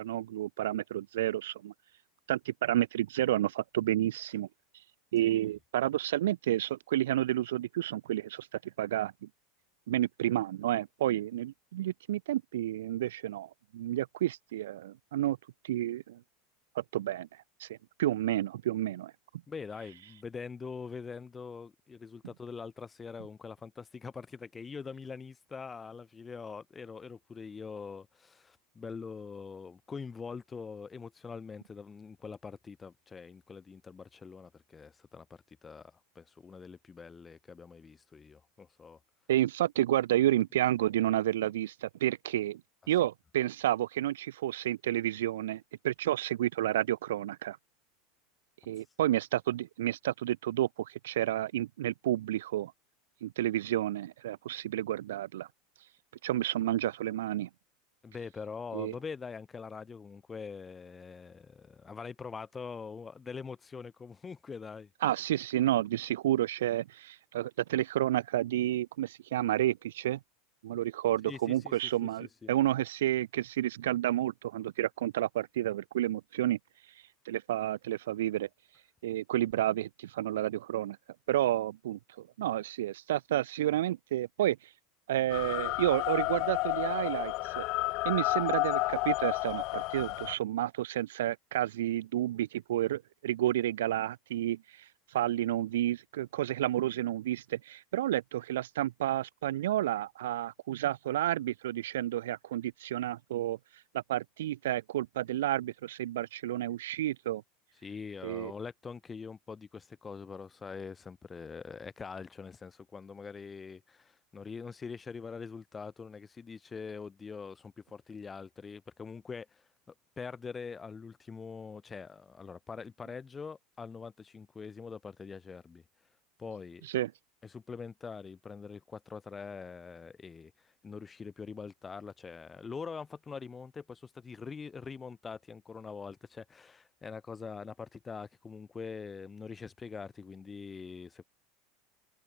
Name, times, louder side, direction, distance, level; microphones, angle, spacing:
voice 1, 0.0-1.7 2.3-4.5 5.1-9.3 9.9-15.4 15.6-16.2 16.7-19.1 39.3-42.6 42.9-47.6 48.7-52.7 53.2-55.5 56.2-57.5 58.7-58.9 65.0-70.2 70.6-76.6 77.3-78.5 79.0-81.0 81.3-84.7 85.1-87.7 88.0-103.6 103.9-107.4 108.2-108.5 126.8-127.1, right 13 dB, 85° right, 0.6 m, -30 dB
voice 2, 19.5-39.0 58.0-64.9 71.3-71.7 72.0-72.5 107.8-119.7 120.2-125.8 126.4-126.9 127.4-141.2, left 5 dB, 20° left, 5.2 m, -44 dB
sound 1, 85.3-90.3, left 22 dB, 55° left, 0.9 m, -31 dB
supercardioid pair, 110°, 0 cm